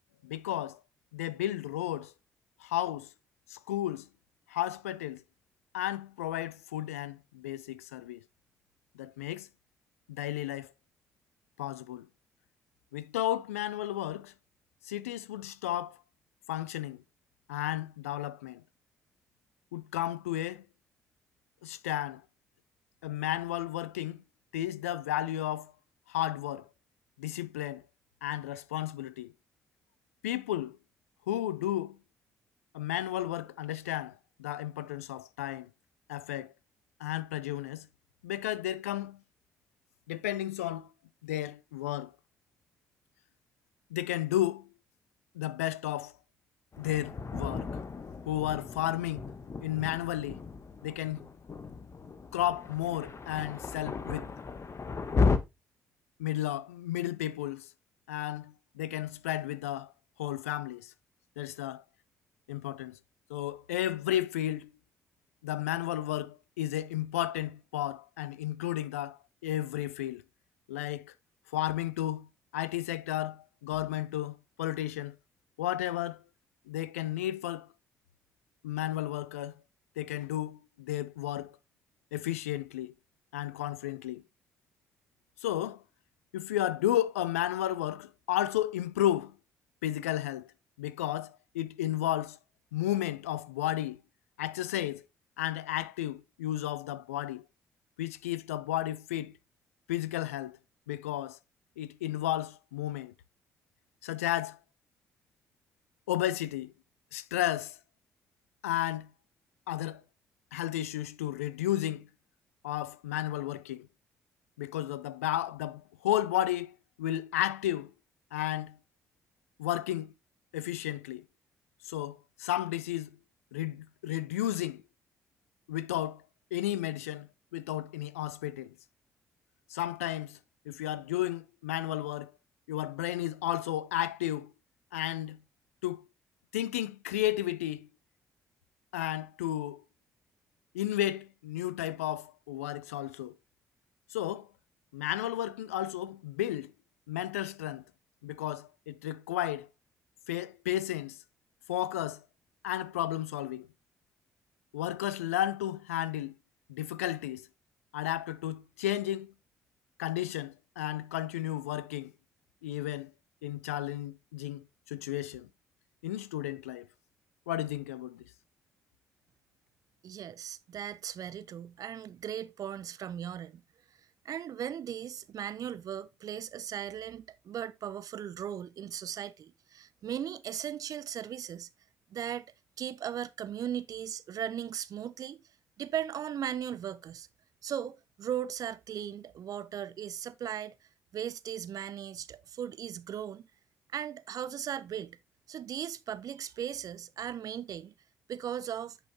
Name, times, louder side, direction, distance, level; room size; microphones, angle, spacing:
voice 1, 0.2-0.8 1.1-2.1 2.6-3.1 3.5-4.1 4.5-5.2 5.7-8.2 9.0-9.5 10.1-10.7 11.6-12.1 12.9-14.3 14.8-16.0 16.5-17.0 17.5-18.6 19.7-20.6 21.6-22.2 23.0-24.2 24.5-25.7 26.1-26.7 27.2-27.8 28.2-29.3 30.2-30.8 31.3-32.0 32.7-35.7 36.1-36.5 37.0-37.9 38.2-39.2 40.1-40.9 41.2-42.1 43.9-44.7 45.3-46.1 46.8-47.7 48.3-49.3 49.6-50.4 50.8-51.3 52.3-54.3 56.2-57.7 58.1-59.9 60.2-60.9 61.4-61.8 62.5-63.0 63.3-64.7 65.4-70.2 70.7-71.1 71.5-75.1 75.6-76.2 76.7-77.7 78.6-79.6 80.0-81.6 82.1-82.9 83.3-84.2 85.4-85.8 86.3-89.3 89.8-90.5 90.8-92.4 92.7-94.0 94.4-95.0 95.4-97.4 98.0-99.3 99.9-100.6 100.9-101.4 101.8-103.1 104.0-104.6 106.1-106.7 107.1-107.8 108.6-109.1 109.7-110.0 110.5-112.1 112.6-113.9 114.6-117.9 118.3-118.8 119.6-120.1 120.5-121.2 121.8-123.2 123.5-124.8 125.7-126.2 126.5-128.7 129.7-130.4 130.7-132.3 132.7-134.5 134.9-135.4 135.8-136.0 136.5-137.9 138.9-139.8 140.7-143.4 144.1-144.5 144.9-146.7 147.1-147.8 148.2-149.7 150.3-151.2 151.7-152.2 152.6-153.7 154.7-156.4 156.7-157.5 157.9-159.3 160.0-162.1 162.6-163.1 163.4-165.5 166.0-166.9 167.5-168.2, left 13 dB, 85° left, 0.3 m, -33 dB
Thunder, 46.7-55.4, left 4 dB, 40° left, 0.9 m, -34 dB
voice 2, 170.0-173.6 174.2-181.7 182.1-182.5 182.8-185.4 185.8-187.3 187.6-190.7 191.1-193.4 193.9-195.2 195.5-197.9 198.3-199.0, right 9 dB, 55° right, 0.5 m, -37 dB
9.9 x 5.4 x 2.7 m
hypercardioid pair, 45°, 8 cm